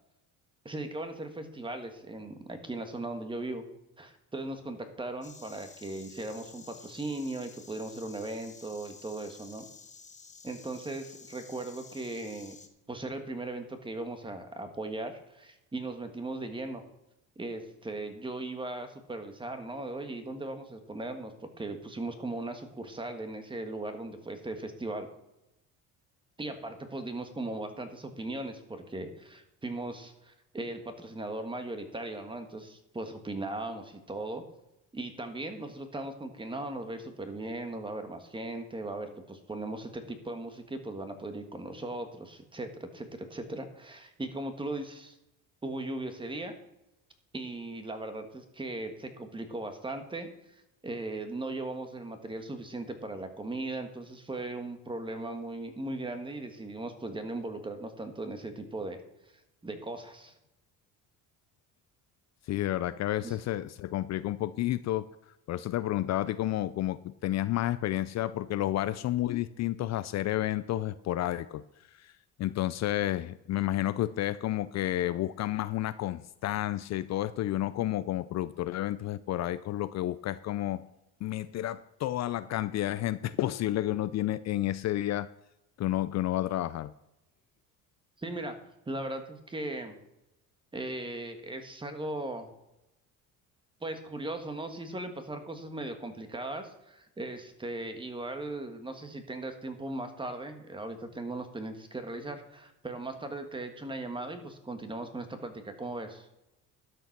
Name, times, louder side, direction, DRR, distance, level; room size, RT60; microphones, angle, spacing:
voice 1, 0.6-3.6 4.0-9.7 10.4-12.6 12.9-16.8 17.4-25.1 26.4-34.4 34.9-45.2 45.6-46.5 47.3-59.0 59.6-60.3 63.2-63.4 88.2-90.0 90.7-92.5 93.8-106.3, right 2 dB, 15° right, 7 dB, 1.5 m, -38 dB
Insect, 5.2-12.7, left 5 dB, 20° left, 1.2 m, -52 dB
voice 2, 62.5-65.1 65.5-71.6 71.9-72.1 72.4-80.8 81.2-85.3 85.8-86.9, left 14 dB, 50° left, 14 dB, 0.5 m, -31 dB
12.0 x 6.8 x 5.9 m, 0.91 s
cardioid pair, 125°, 34 cm